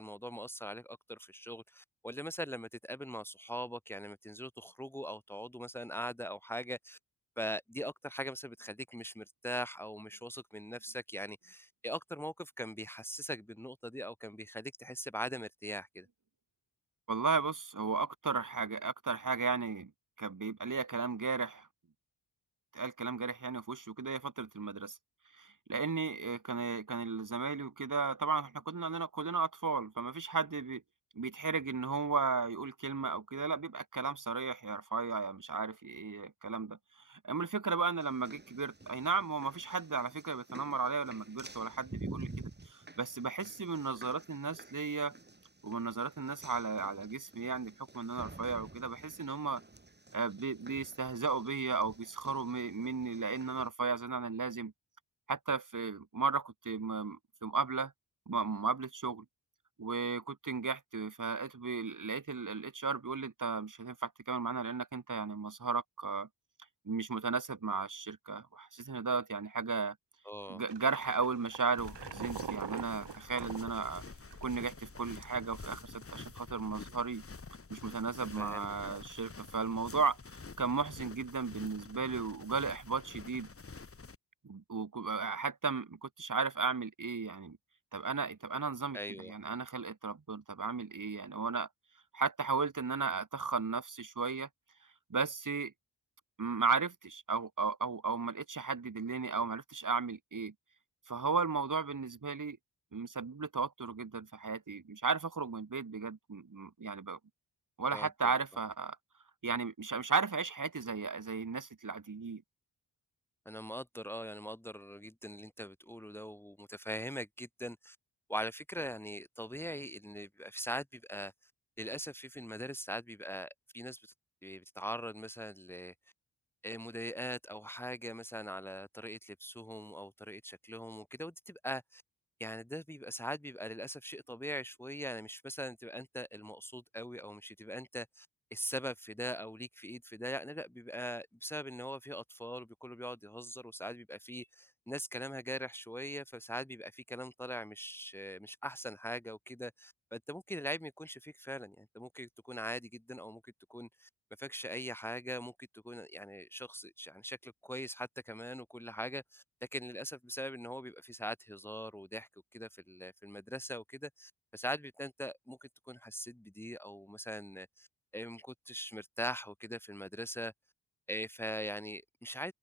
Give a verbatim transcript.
الموضوع مأثّر عليك أكتر في الشغل، والّا مثلًا لمّا تتقابل مع صحابك، يعني لمّا تنزلوا تخرجوا أو تقعدوا مثلًا قعدة أو حاجة، فدي أكتر حاجة مثلًا بتخلّيك مش مرتاح أو مش واثق من نَفْسك، يعني إيه أكتر موقف كان بيحسّسك بالنقطة دي أو كان بيخلّيك تحس بعدم ارتياح كده؟ والله بُص، هو أكتر حاجة أكتر حاجة يعني كان بيبقى ليّا كلام جارح، اتقال كلام جارح يعني في وشّي وكده، هي فترة المدرسة. لإني آآ كان كان ال زمايلي وكده طبعًا إحنا كنا عندنا كلنا أطفال، فما فيش حد بي بيتحرج إن هو يقول كلمة أو كده، لأ بيبقى الكلام صريح، يا رفيع، يا مش عارف إيه، الكلام ده. أمّا الفكرة بقى أنا لمّا جيت كبرت، أي نعم هو ما فيش حد على فكرة بيتنمر عليَّ لمّا كبرت ولا حد بيقول لي كده، بس باحس من نظرات الناس ليّا ومن نظرات الناس على على جسمي يعني بحكم إن أنا رفيع وكده، باحس إن هُم آآ بي بيستهزئوا بيّا أو بيسخروا م منّي لإن أنا رفيع زيادة عن اللازم. حتى في مرّة كنت م في مقابلة م مقابلة شغل، وكنت نجحت فلقيته بي لقيت ال الHR بيقول لي: "أنت مش هتنفع تكمّل معانا لإنّك أنت يعني مظهرك آه، مش متناسب مع الشركة." وحسيت إن دوّة يعني حاجة ج آه. جرح أوي لمشاعري وحزنت، يعني أنا تخيّل إن أنا أكون نجحت في كل حاجة وفي الآخر سِبت عشان خاطر مظهري مش متناسب مع فهمتك. الشركة، فالموضوع كان مُحزِن جدًا بالنسبة لي وجالي إحباط شديد. وك حتى ما كنتش عارف أعمل إيه يعني، طَب أنا طَب أنا نظامي كده، أيوه. يعني أنا خلقة ربنا، طَب أعمل إيه يعني؟ هو أنا حتى حاولت إن أنا أتخّن نَفْسي شوية، بس ما عرفتش أو أو أو أو ما لقيتش حد يدلّني أو ما عرفتش أعمل إيه، فهو الموضوع بالنسبة لي مسبب لي توتُّر جدًا في حياتي، مش عارف أخرج من البيت بجد م م يعني ب ولا آه حتى عارف فاهمك. أ يعني مش مش عارف أعيش حياتي زي زي الناس العاديين. أنا مقدّر آه، يعني مقدّر جدًا اللي أنت بتقوله ده ومُتفهّمك جدًا. وعلى فكرة يعني طبيعي إن بيبقى في ساعات بيبقى للأسف في في المدارس ساعات بيبقى في ناس بتت بتتعرّض مثلًا ل آآ مضايقات أو حاجة مثلًا على طريقة لبسهم أو طريقة شكلهم وكده، ودي بتبقى يعني ده بيبقى ساعات بيبقى للأسف شيء طبيعي شوية، يعني مش مثلًا تبقى أنت المقصود أوي أو مش هتبقى أنت السبب في ده أو ليك في إيد في ده، يعني لأ بيبقى بسبب إن هو في أطفال ب كلّه بيقعد يهزر وساعات بيبقى في ناس كلامها جارح شوية، فساعات بيبقى في كلام طالع مش مش أحسن حاجة وكده، فأنت ممكن العيب ما يكونش فيك فعلًا، يعني أنت ممكن تكون عادي جدًا أو ممكن تكون ما فيكش أي حاجة، ممكن تكون يعني شخص ش يعني شكلك كويس حتى كمان وكل حاجة، لكن للأسف بسبب إن هو بيبقى في ساعات هزار وضحك وكده في ال في المدرسة وكده، فساعات بتلاقي أنت ممكن تكون حسّيت بدي أو مثلًا آآ ما كنتش مرتاح وكده في المدرسة، آآ فيعني مش عايز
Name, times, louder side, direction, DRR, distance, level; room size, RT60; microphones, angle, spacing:
voice 1, 0.0-7.0 7.4-16.1 70.3-70.6 78.2-79.0 88.9-89.3 107.9-108.3 113.5-118.0 118.3-121.3 121.8-124.1 124.4-125.9 126.6-132.0 132.4-153.4 153.7-154.1 154.4-159.4 159.7-167.9 168.1-170.5 171.1-172.5, equal, 5° left, 2.2 m, -42 dB
voice 2, 17.1-19.9 20.2-21.7 22.7-25.0 25.4-30.8 31.2-36.8 37.1-45.2 45.6-49.6 50.1-54.7 55.3-57.9 58.3-59.3 59.8-66.3 66.9-70.0 70.5-74.0 74.4-77.2 77.7-80.2 80.6-83.5 84.4-87.6 87.9-91.7 92.1-94.5 95.1-95.7 96.4-100.5 101.1-102.6 102.9-107.2 107.8-109.0 109.4-112.4, right 4 dB, 45° right, 3.8 m, -35 dB
sound 1, 38.0-53.7, right 2 dB, 25° right, 5.3 m, -50 dB
sound 2, 70.7-74.5 74.8-74.9 75.2-75.7, right 8 dB, 75° right, 2.4 m, -43 dB
sound 3, 71.8-84.2, left 4 dB, 30° left, 1.7 m, -49 dB
open air
wide cardioid pair, 80°, 42 cm